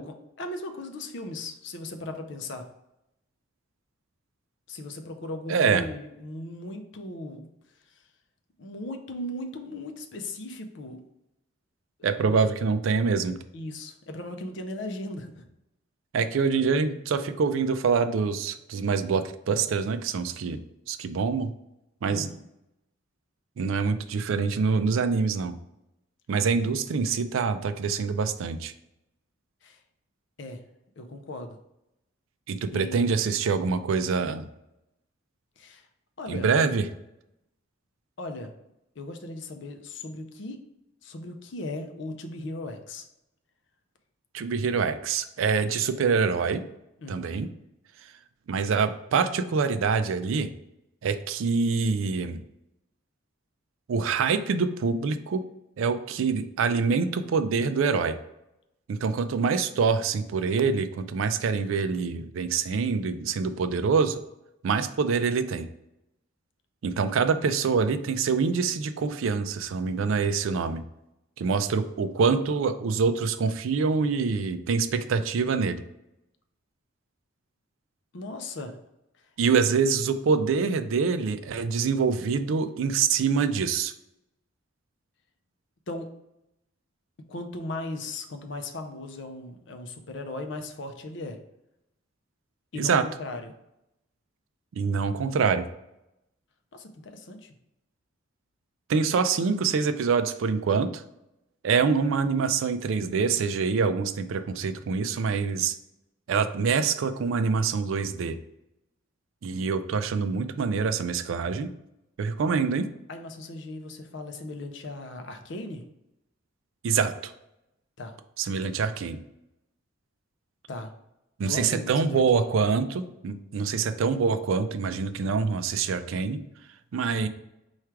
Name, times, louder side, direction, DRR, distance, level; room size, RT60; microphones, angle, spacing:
voice 1, 0.0-2.7 4.7-7.5 7.9-8.0 8.6-11.0 12.0-12.4 13.5-15.4 22.0-22.4 29.6-29.8 30.4-30.6 31.0-31.6 32.7-33.0 35.6-35.9 36.2-36.5 38.2-38.5 39.0-40.6 41.0-43.1 47.0-47.4 78.1-78.8 79.2-79.3 85.9-86.1 87.3-91.4 92.7-93.5 96.7-97.5 113.1-115.9 118.0-118.2 120.7-120.9 121.4-122.5, left 2 dB, 60° left, 6 dB, 0.5 m, -37 dB
voice 2, 5.5-5.9 12.0-13.4 16.1-20.6 20.9-21.5 22.0-22.3 23.6-25.5 26.3-28.7 32.5-34.5 36.3-36.9 44.3-46.6 47.1-47.5 48.5-50.5 51.0-52.4 53.9-55.4 55.8-58.2 58.9-64.2 64.6-65.7 66.8-70.8 71.4-75.8 79.4-83.9 92.8-93.0 94.7-95.6 98.9-101.0 101.6-105.7 106.3-108.4 109.4-111.7 112.2-112.9 116.8-117.3 118.4-119.2 121.4-126.4 126.9-127.3, right 5 dB, 70° right, 10 dB, 0.3 m, -25 dB
4.6 x 2.4 x 4.5 m, 0.85 s
head